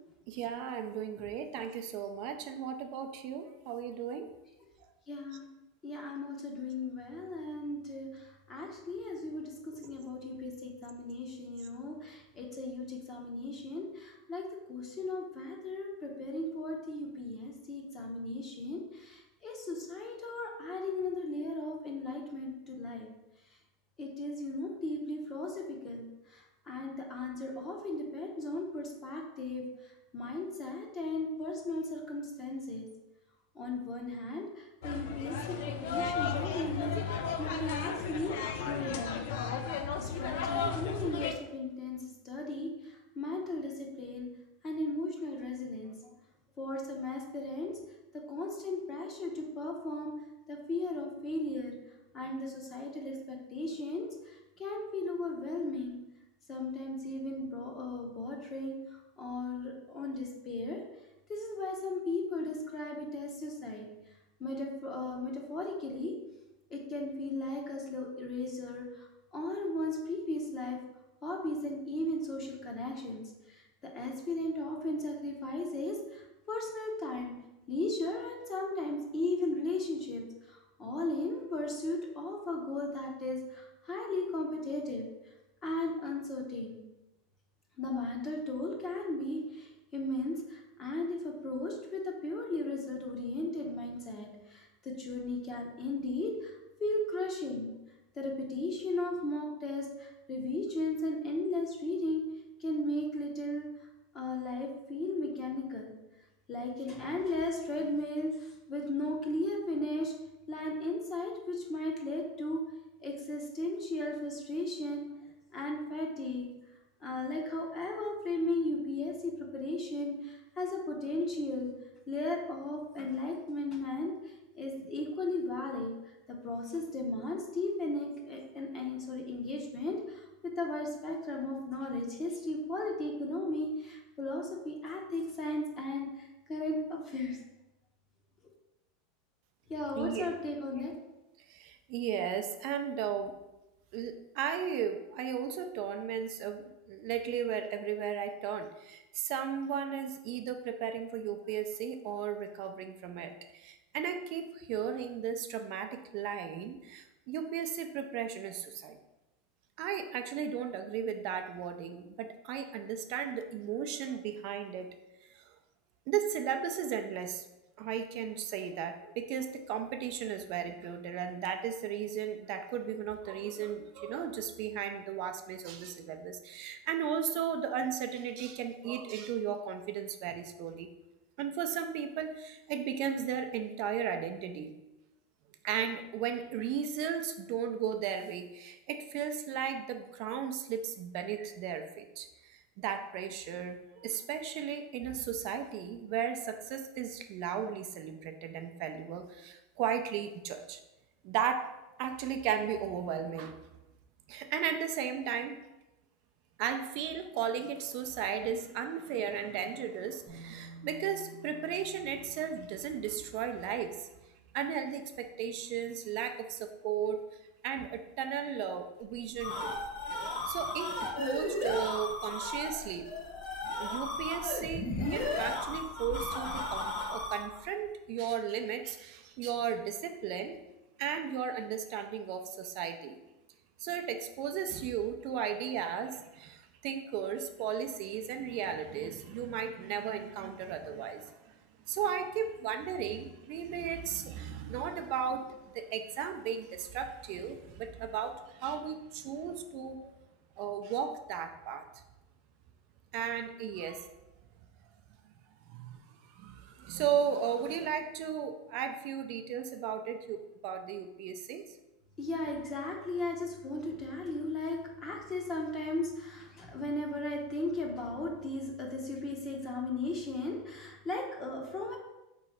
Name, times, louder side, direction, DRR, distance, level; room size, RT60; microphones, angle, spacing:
voice 1, 0.3-4.3 140.0-140.3 141.5-143.3 143.9-159.0 159.8-164.9 165.3-165.4 166.1-167.4 167.8-180.9 181.4-184.7 185.6-200.8 201.2-201.7 202.0-203.6 204.3-205.6 206.6-214.0 214.5-217.2 217.6-219.8 220.5-223.1 223.8-224.9 225.1-230.6 231.0-233.2 233.8-241.5 241.9-250.1 250.6-251.8 253.1-254.1 255.7-256.0 256.3-261.6, right 8 dB, 55° right, 7 dB, 0.4 m, -35 dB
voice 2, 5.1-5.5 5.8-23.1 24.0-26.1 26.3-29.6 30.1-32.9 33.5-35.4 35.7-38.4 38.7-39.2 40.0-44.3 44.6-46.1 46.6-47.7 48.3-50.1 50.5-51.7 52.1-56.0 56.5-58.8 59.2-60.8 61.3-63.9 64.4-66.1 66.7-69.1 69.3-70.8 71.2-73.6 73.9-77.3 77.7-80.2 80.5-85.1 85.6-86.8 87.8-97.8 98.2-102.2 102.6-103.7 104.1-105.9 106.5-110.1 110.5-112.6 113.0-115.1 115.5-116.5 117.0-121.7 122.1-125.9 126.3-136.1 136.5-137.4 139.7-140.9 262.2-272.0, left 2 dB, 25° left, 0 dB, 0.7 m, -36 dB
sound 1, 34.8-41.3, left 6 dB, 75° left, 0.4 m, -34 dB
Bass guitar, 210.3-216.3, right 3 dB, 35° right, 0.9 m, -54 dB
sound 2, 219.1-227.6, left 2 dB, 45° left, 1.3 m, -35 dB
3.7 x 3.1 x 4.3 m, 0.97 s
supercardioid pair, 155°, 0 cm